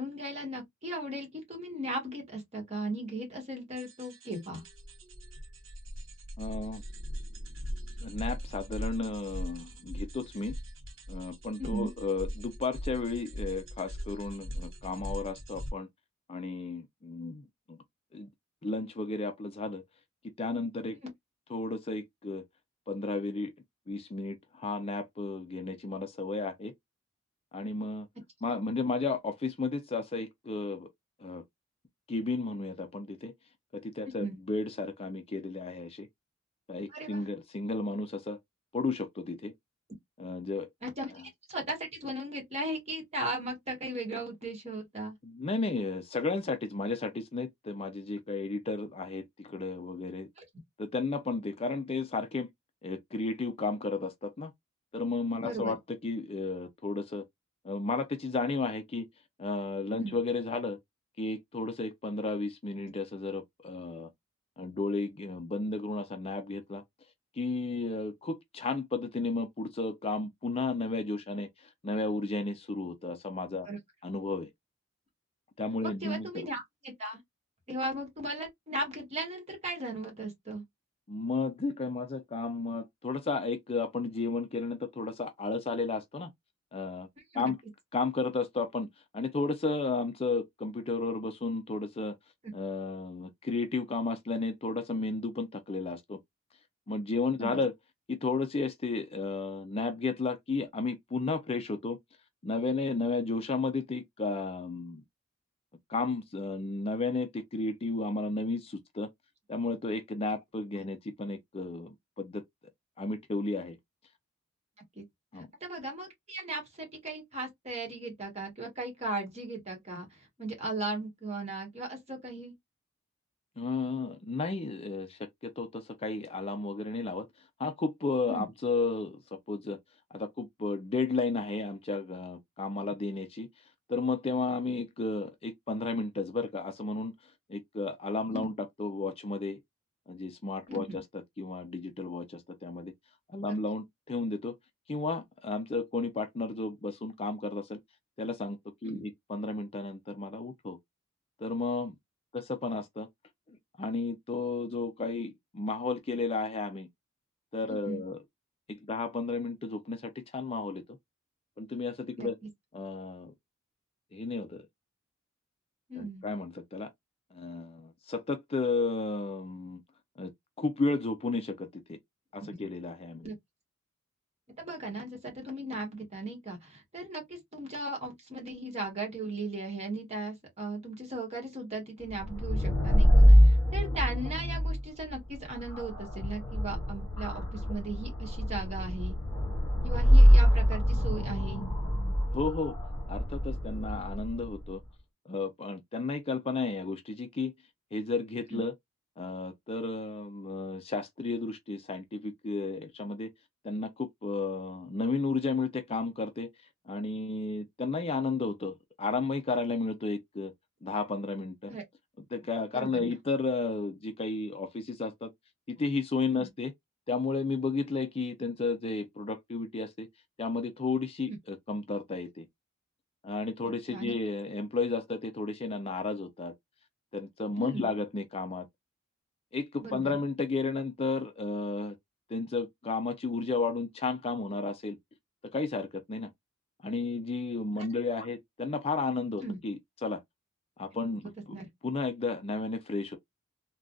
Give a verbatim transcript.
जाणून घ्यायला नक्की आवडेल, की तुम्ही नॅप घेत असता का? आणि घेत असेल तर तो केव्हा? अ, नॅप साधारण अ, घेतोच मी. अ, पण तो हं. अ, दुपारच्या वेळी अ, खास करून अ, कामावर असतो आपण आणि अं, लंच वगैरे आपलं झालं, की त्यानंतर एक हं. थोडंसं एक अ, पंधरा विरी वीस मिनिट हा नॅप अ, घेण्याची मला सवय आहे. आणि मग मा अच्छा. म्हणजे माझ्या ऑफिसमध्येच असा एक अ, अ, केबिन म्हणूयात आपण तिथे. तर तिथे असं हं. बेडसारखं आम्ही केलेले आहे असे. एक अरे वाह! सिंगल सिंगल माणूस असा पडू शकतो तिथे. अ, ज अच्छा, म्हणजे हे स्वतःसाठीच बनवून घेतलं आहे, की त्यामागचा काही वेगळा उद्देश होता? नाही, नाही. अ, सगळ्यांसाठीच माझ्यासाठीच नाही. तर माझे जे काही एडिटर आहेत तिकडे वगैरे, तर त्यांना पण ते कारण ते सारखे अ, क्रिएटिव्ह काम करत असतात ना. तर मग मला असं बरोबर. वाटतं, की अ, थोडंसं अ, मला त्याची जाणीव आहे, की अ, लंच हं. वगैरे झालं, की एक थोडंसं एक पंधरा वीस मिनिट असं जर अ, डोळे अ, बंद करून असा नॅप घेतला, की अ, खूप छान पद्धतीने मग पुढचं काम पुन्हा नव्या जोशाने, नव्या ऊर्जेने सुरू होतं, असा माझा बरोबर. अनुभव आहे. त्यामुळे मग जेव्हा नेहमी तुम्ही करतो. नॅप घेता, तेव्हा मग तुम्हाला नॅप घेतल्यानंतर काय जाणवत असतं? मग जे काही माझं काम अ, थोडंसं एक आपण जेवण केल्यानंतर थोडासा आळस आलेला असतो ना. अ, हं, काम नक्कीच. काम करत असतो आपण आणि थोडंसं आमचं कॉम्प्युटरवर बसून थोडंसं हं. अ, क्रिएटिव्ह काम असल्याने थोडासा मेंदू पण थकलेला असतो. मग जेवण अगदीच. झालं, की थोडीशी असते अ, नॅप घेतला, की आम्ही पुन्हा फ्रेश होतो. नव्याने नव्या जोशामध्ये ते का काम स नव्याने ते क्रिएटिव्ह आम्हाला नवीन सुचतं. त्यामुळे तो एक नॅप घेण्याची पण एक अ, पद्धत आम्ही ठेवली आहे. नक्कीच. हो. आता बघा मग या नॅपसाठी काही खास तयारी घेता का? किंवा काही काळजी घेता का? म्हणजे अलार्म म्हणा किंवा असं काही? अ, नाही अ, शक्यतो तसं काही अलार्म वगैरे नाही लावत. हां, खूप अ, हं. आमचं सपोज आता खूप डेडलाईन आहे आमच्या अ, कामाला देण्याची. तर मग तेव्हा आम्ही एक अ, एक पंधरा मिनिटच बरं का, असं म्हणून एक अलार्म हं, लावून टाकतो वॉचमध्ये. जे स्मार्ट हं, वॉच हं. असतात किंवा डिजिटल वॉच असतात त्यामध्ये अलार्म नक्कीच. लावून ठेवून देतो किंवा आमचं कोणी पार्टनर जो बसून काम करत असेल, त्याला सांगतो, की हं. "एक पंधरा मिनिटानंतर मला उठव." तर मग तसं पण असतं. आणि तो जो काही माहोल केलेला आहे आम्ही, तर हं, हं. अ, एक दहा पंधरा मिनिटं झोपण्यासाठी छान माहोल येतो. पण तुम्ही असं तिकडं नक्कीच. अ, हे नाही होत, अ, हं. काय म्हणतात त्याला? अ, सतत अ, खूप वेळ झोपू नाही शकत तिथे, असं केलेलं आहे आम्ही. नक्कीच. आता बघा ना, जसं आता तुम्ही नॅप घेता नाही का, तर नक्कीच तुमच्या ऑफिसमध्ये ही जागा ठेवलेली आहे आणि त्यास अ, तुमचे सहकारी सुद्धा तिथे नॅप घेऊ शकता नाही का. तर त्यांना या गोष्टीचा नक्कीच आनंद होत असेल ना, की बा आपल्या ऑफिसमध्ये ही अशी जागा आहे किंवा ही या प्रकारची सोय आहे. हो, हो. अर्थातच त्यांना आनंद होतो. अ, पण त्यांनाही कल्पना आहे या गोष्टीची, की हे जर हं, घेतलं अ, तर अ, शास्त्रीय दृष्टी सायंटिफिक याच्यामध्ये त्यांना खूप अ, नवीन ऊर्जा मिळते, काम करते आणि त्यांनाही आनंद होतो. आरामही करायला मिळतो एक अ, दहा पंधरा मिनिटं. खरंय. ते का कारण बरोबर ना. इतर अ, जी काही ऑफिसेस असतात, तिथे ही सोय हं, नसते. त्यामुळे मी बघितलंय, की त्यांचं जे प्रॉडक्टिव्हिटी असते त्यामध्ये थोडीशी हं. अ, कमतरता येते. आणि थोडेसे अच्छा. जे नक्कीच. एम्प्लॉईज असतात ते थोडेसे ना नाराज होतात. त्यांचं मन हं. लागत नाही कामात. एक पंधरा बरोबर. मिनिटं गेल्यानंतर अ, त्यांचं कामाची ऊर्जा वाढून छान काम होणार असेल, तर काहीच हरकत नाही ना. आणि जी तर मंडळी आहेत त्यांना फार आनंद होतो, हं. की चला आपण होत पु असणार. पुन्हा एकदा नव्याने फ्रेश होतो.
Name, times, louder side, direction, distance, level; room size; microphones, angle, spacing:
voice 1, 0.0-4.6 11.6-11.9 34.2-34.4 36.9-37.2 40.8-45.1 50.4-50.5 55.4-55.8 60.0-60.2 73.6-73.8 75.8-77.2 77.7-80.6 87.3-87.5 97.4-97.6 114.9-115.0 115.3-122.5 128.3-128.5 138.3-138.5 140.7-141.0 143.5-143.6 148.8-149.1 157.9-158.0 162.2-162.5 165.9-166.2 173.2-173.3 174.6-189.2 189.8-191.6 198.5-198.6 211.7-211.8 212.7-213.1 216.3-216.5 221.3-221.4 223.9-224.1 227.6-228.0 229.8-230.2 239.4-239.6 241.5-241.7, right 2 dB, 35° right, 1.5 m, -37 dB
sound 1, 3.8-15.7, equal, 70° right, 0.9 m, -40 dB
voice 2, 6.4-6.8 8.0-10.6 11.1-15.9 16.3-17.4 17.7-17.8 18.1-18.3 18.6-19.8 20.4-21.0 21.5-22.4 22.9-23.5 23.9-26.7 27.5-28.1 28.4-30.9 31.2-31.4 32.1-33.3 33.8-36.1 36.7-38.4 38.7-39.5 40.2-40.7 45.2-50.3 50.8-52.5 52.8-54.5 54.9-57.2 57.6-59.1 59.4-60.8 61.2-64.1 64.6-66.8 67.4-73.7 74.0-74.5 75.6-76.5 81.1-86.3 86.7-87.1 87.3-87.6 87.9-88.9 89.1-92.2 92.5-96.2 96.9-97.7 98.1-102.0 102.4-105.0 105.9-109.1 109.5-112.4 113.0-113.8 115.3-115.5 123.6-127.3 127.6-129.8 130.1-133.5 133.9-137.1 137.5-138.5 138.8-139.6 140.1-142.9 143.3-144.5 144.9-147.8 148.2-150.8 151.4-151.9 152.3-153.1 153.5-156.9 157.5-158.2 158.7-160.8 161.6-162.4 162.7-163.3 164.1-164.7 166.0-166.9 167.3-169.8 170.2-170.3 170.6-172.0 172.3-173.3 192.3-192.7 193.1-194.8 195.3-197.5 197.9-198.7 199.2-203.3 203.6-206.5 206.9-210.5 210.8-211.7 212.3-215.3 215.7-216.7 217.1-220.1 220.4-222.5 223.2-226.5 227.1-228.7 229.5-232.0 232.3-235.0 235.5-236.3 236.8-240.2 240.8-243.2, left 3 dB, 30° left, 0.4 m, -33 dB
sound 2, 182.1-194.7, equal, 15° left, 2.1 m, -24 dB
3.6 x 2.3 x 2.4 m
head